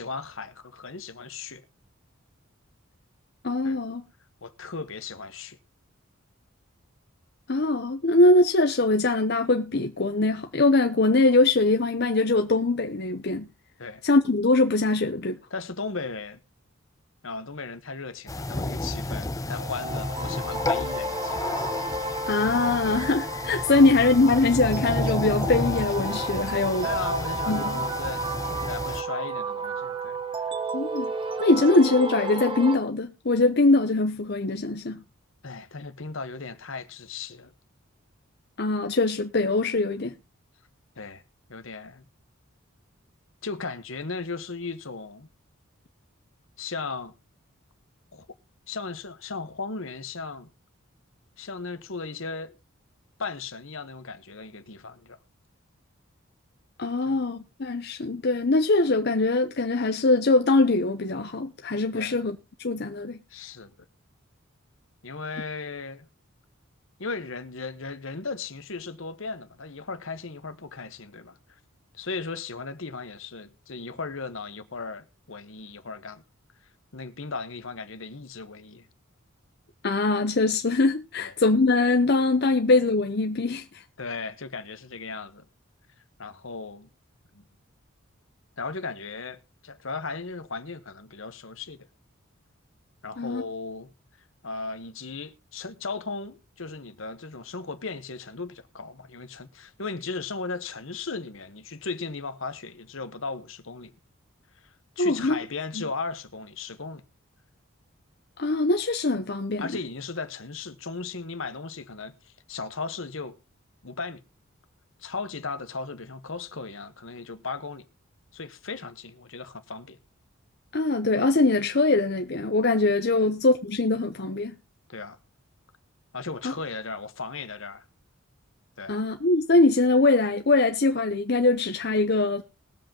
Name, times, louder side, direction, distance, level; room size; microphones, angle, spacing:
voice 1, 0.0-1.6 3.6-3.8 4.4-5.6 13.8-14.0 15.5-16.4 17.2-21.5 23.8-23.9 26.8-30.5 35.4-37.5 41.0-41.2 41.5-42.0 43.4-45.3 46.6-47.1 48.1-48.3 48.7-50.5 51.4-52.6 53.2-55.2 57.0-57.2 61.9-62.2 63.3-63.7 65.0-66.1 67.0-71.6 71.9-76.2 76.9-78.9 81.2-81.3 84.0-85.4 86.2-86.9 87.3-87.4 88.6-91.8 93.0-93.9 94.4-103.9 104.6-107.0 109.6-113.3 113.8-114.2 115.0-117.8 118.3-120.0 123.1-123.3 124.9-125.2 126.1-127.8 128.8-129.0, left 4 dB, 70° left, 1.2 m, -36 dB
voice 2, 3.4-4.0 7.5-13.5 14.0-15.4 22.3-26.9 27.5-27.8 30.7-31.1 31.4-35.0 38.6-40.1 56.8-63.2 79.8-83.8 93.2-93.4 105.0-105.4 105.8-105.9 108.4-109.7 120.7-124.6 126.4-126.5 128.9-132.4, left 2 dB, 50° left, 0.7 m, -22 dB
sound 1, 18.3-29.0, left 2 dB, 15° left, 0.6 m, -32 dB
sound 2, 19.6-32.8, right 2 dB, 25° right, 1.1 m, -32 dB
21.0 x 7.8 x 2.9 m
head